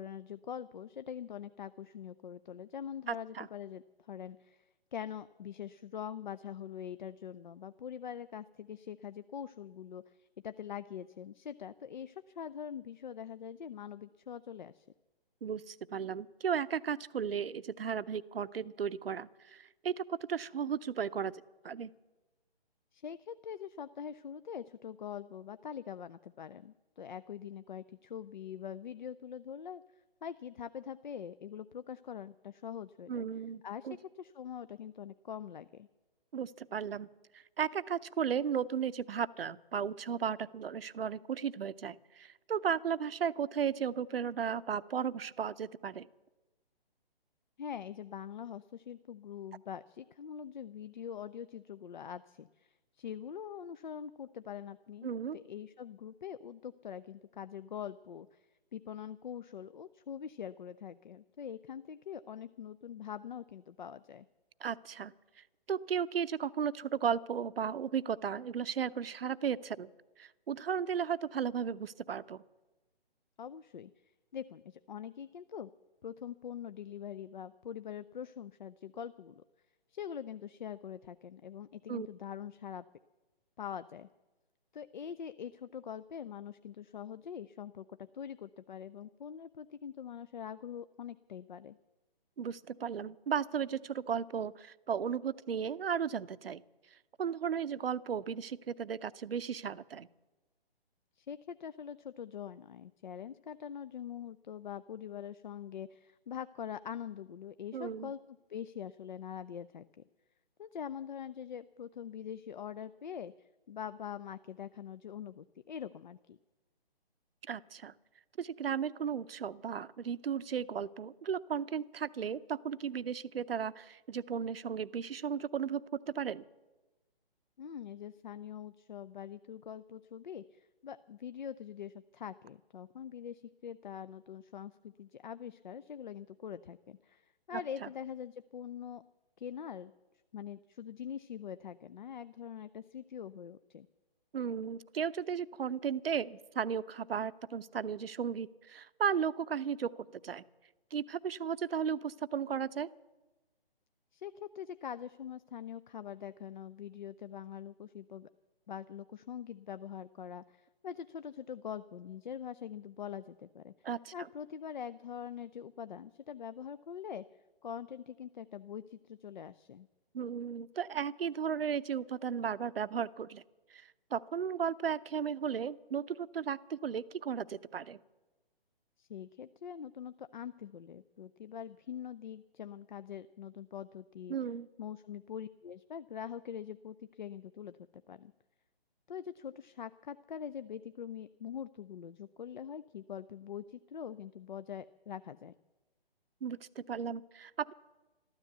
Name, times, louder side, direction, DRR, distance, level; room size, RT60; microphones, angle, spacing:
voice 1, 0.0-14.9 22.9-33.9 34.1-35.9 47.6-64.3 73.4-75.7 76.0-79.4 79.9-82.9 83.6-84.1 84.7-91.8 101.2-109.9 110.6-116.4 127.6-139.0 139.4-139.9 140.3-143.9 154.1-158.3 158.7-167.2 167.6-169.9 179.0-187.8 188.1-188.3 189.1-195.5, left 8 dB, 50° left, 12 dB, 0.5 m, -44 dB
voice 2, 3.1-3.5 15.4-21.3 21.6-21.9 33.1-34.0 36.3-37.1 37.3-46.1 55.0-55.4 64.6-65.1 65.7-69.9 70.2-72.4 81.9-82.1 92.4-96.6 97.2-100.1 107.7-108.1 117.5-117.9 118.4-126.4 137.8-137.9 144.3-150.4 150.9-152.9 163.8-164.1 170.1-173.4 173.7-178.0 184.3-184.7 196.4-197.7, right 7 dB, 70° right, 15 dB, 0.7 m, -35 dB
13.0 x 13.0 x 7.9 m, 1.1 s
figure-of-eight pair, 140°, 30 cm